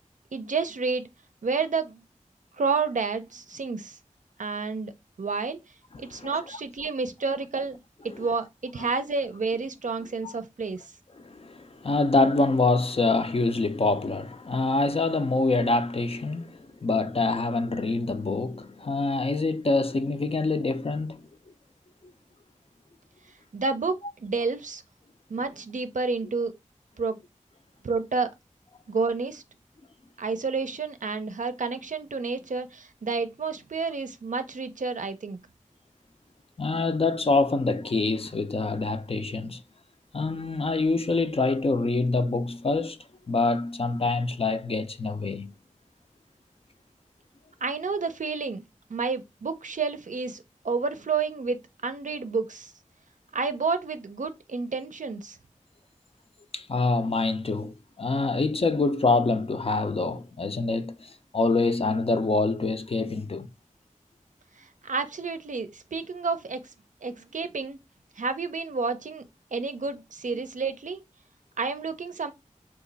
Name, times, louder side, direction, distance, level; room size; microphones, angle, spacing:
voice 1, 0.3-1.1 1.4-2.0 2.6-4.0 4.4-4.9 5.2-5.6 6.0-7.8 8.0-10.8 23.5-24.8 25.3-26.5 27.0-27.2 27.8-28.3 28.9-29.4 30.2-35.4 47.6-48.6 48.9-52.7 53.3-55.4 64.6-66.7 67.0-67.8 68.2-71.0 71.6-72.3, right 4 dB, 70° right, 0.5 m, -30 dB
voice 2, 5.9-6.3 10.2-10.3 11.2-21.3 36.6-39.6 40.1-43.0 43.3-45.5 56.5-63.5, left 3 dB, 45° left, 0.4 m, -25 dB
3.0 x 2.4 x 3.9 m
wide cardioid pair, 60°, 14 cm